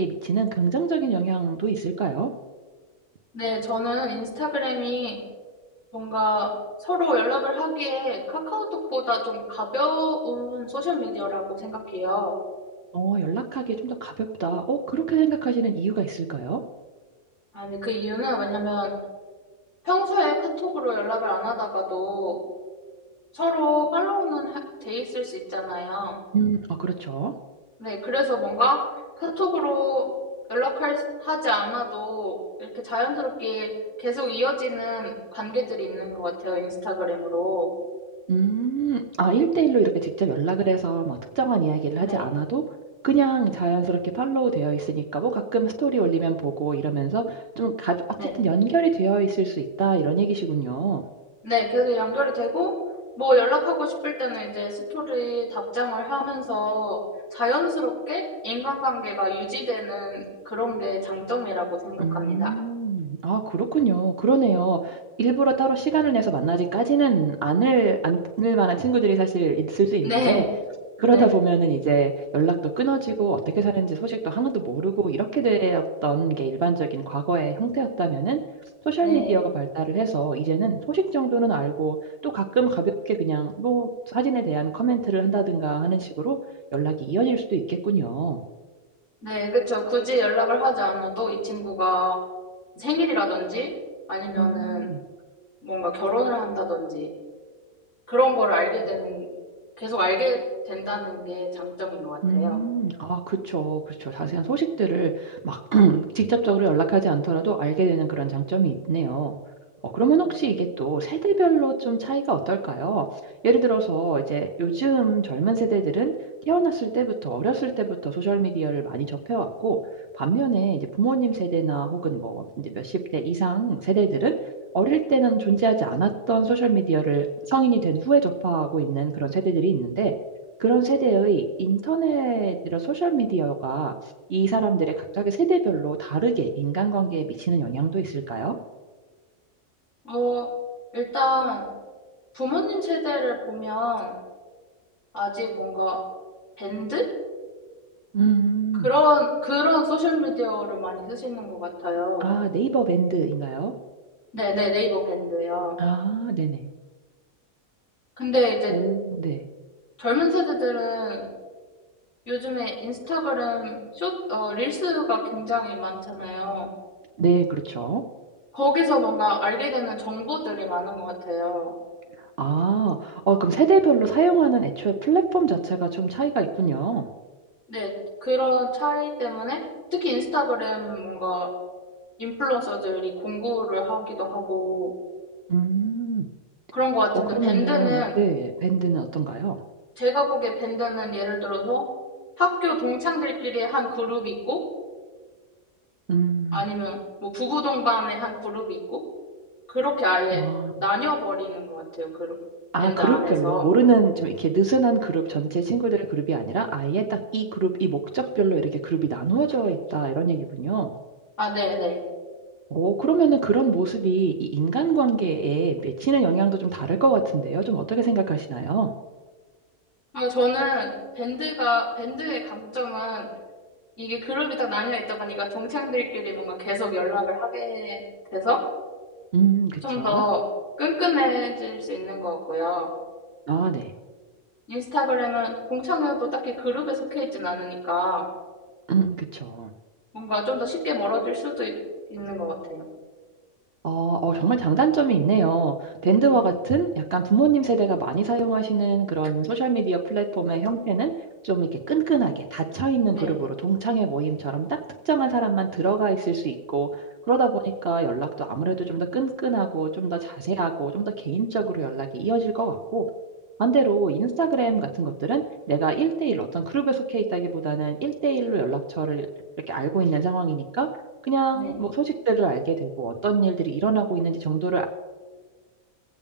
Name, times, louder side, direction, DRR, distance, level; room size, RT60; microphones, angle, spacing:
voice 1, 0.0-2.3 12.9-16.6 26.3-27.3 38.3-42.8 43.0-48.0 48.4-51.0 62.0-70.4 71.0-78.4 78.9-82.0 82.2-86.4 86.7-88.4 94.4-95.0 102.2-109.4 109.8-113.1 113.4-116.1 116.5-119.8 120.1-124.3 124.7-130.1 130.6-133.9 134.3-138.6 148.1-148.9 152.2-153.7 155.8-156.7 158.7-159.5 167.2-168.0 172.4-177.1 185.5-186.3 187.3-189.6 196.1-196.6 200.3-200.8 202.7-211.0 212.7-218.9 229.3-230.2 233.5-233.9 238.9-239.7 243.8-251.1 251.4-254.8 255.0-263.0 263.6-269.3 269.7-270.9 271.2-274.9, right 5 dB, 50° right, 4 dB, 0.9 m, -23 dB
voice 2, 3.3-5.2 5.9-6.5 6.8-12.3 17.5-18.9 19.8-22.4 23.3-26.2 27.8-28.8 29.2-30.1 30.5-32.3 32.6-33.7 34.0-37.7 42.0-42.3 48.2-48.3 51.4-52.7 53.2-57.0 57.3-62.5 70.0-70.5 71.1-71.3 79.0-79.4 89.2-92.2 92.8-93.7 94.1-94.9 95.6-97.1 98.1-99.2 99.8-100.4 100.6-102.6 140.0-140.5 140.9-141.6 142.3-144.1 145.1-146.0 146.6-147.0 148.8-152.3 154.3-155.8 158.2-158.7 160.0-161.3 162.3-166.7 168.5-171.7 177.7-177.9 178.2-179.6 179.9-181.5 182.2-184.9 186.7-188.2 190.0-191.8 192.4-194.6 196.5-199.0 199.7-200.4 200.8-202.3 202.8-203.6 211.4-212.0 220.1-223.3 224.0-228.0 228.3-228.6 229.8-230.4 230.8-232.9 234.7-238.2 240.1-241.7 242.1-242.9 246.1-246.5 253.1-253.3 271.5-271.8, left 1 dB, 55° left, -5 dB, 4.2 m, -26 dB
23.5 x 8.6 x 3.6 m, 1.4 s
omnidirectional pair, 1.5 m